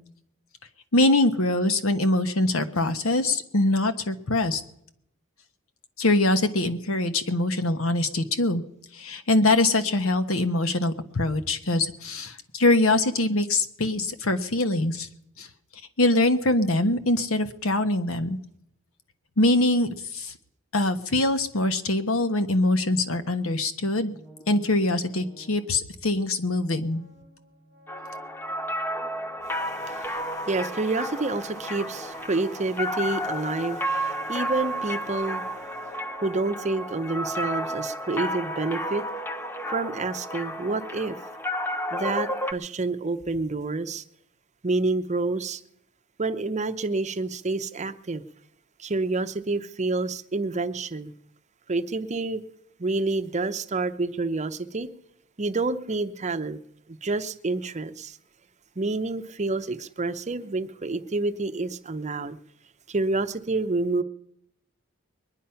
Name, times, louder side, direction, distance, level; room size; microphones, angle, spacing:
voice 1, 0.9-4.6 6.0-8.6 8.9-15.1 15.4-15.5 16.0-18.4 19.4-20.3 20.7-24.1 24.5-27.0, left 2 dB, 80° left, 1.2 m, -23 dB
sound 1, 23.8-41.4, equal, 35° left, 5.5 m, -52 dB
sound 2, 27.9-42.5, equal, 10° left, 0.7 m, -32 dB
voice 2, 29.4-35.5 36.2-39.0 39.7-41.2 41.9-44.0 44.6-45.6 46.2-48.2 48.8-51.1 51.7-52.4 52.8-54.9 55.4-56.6 57.0-58.2 58.8-62.4 62.9-64.0, right 3 dB, 35° right, 0.8 m, -28 dB
22.0 x 10.0 x 5.7 m
head